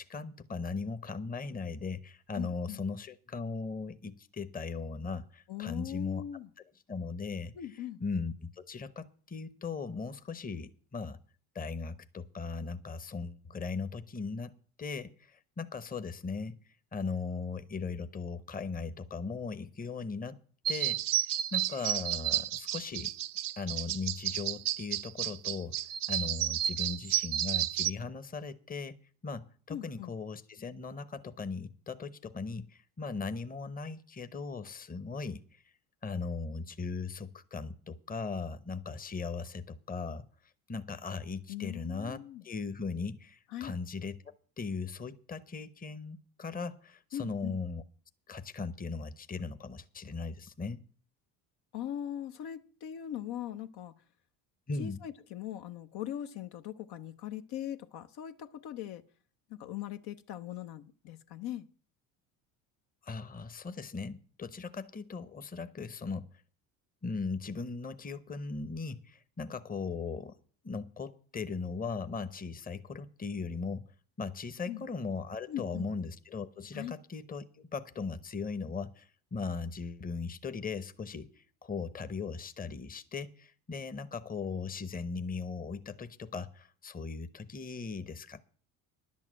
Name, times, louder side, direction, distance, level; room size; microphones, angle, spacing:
voice 1, 0.0-6.2 6.9-11.2 11.5-16.6 16.9-20.4 20.7-23.1 23.6-25.8 26.1-29.0 29.2-35.6 36.0-40.2 40.7-42.2 42.4-44.2 44.6-47.8 48.3-50.8 54.7-55.0 63.0-66.3 67.0-70.4 70.6-73.8 74.2-88.4, left 4 dB, 20° left, 0.9 m, -38 dB
voice 2, 2.4-2.8 5.5-6.5 7.6-8.0 29.7-30.1 41.5-42.4 43.5-43.8 47.1-47.6 51.7-53.9 54.8-59.0 59.5-61.7 74.7-74.8 75.5-75.9 76.7-77.0, left 11 dB, 60° left, 0.9 m, -40 dB
sound 1, 20.6-27.9, right 12 dB, 50° right, 0.7 m, -32 dB
10.5 x 7.4 x 7.6 m
supercardioid pair, 80°, 43 cm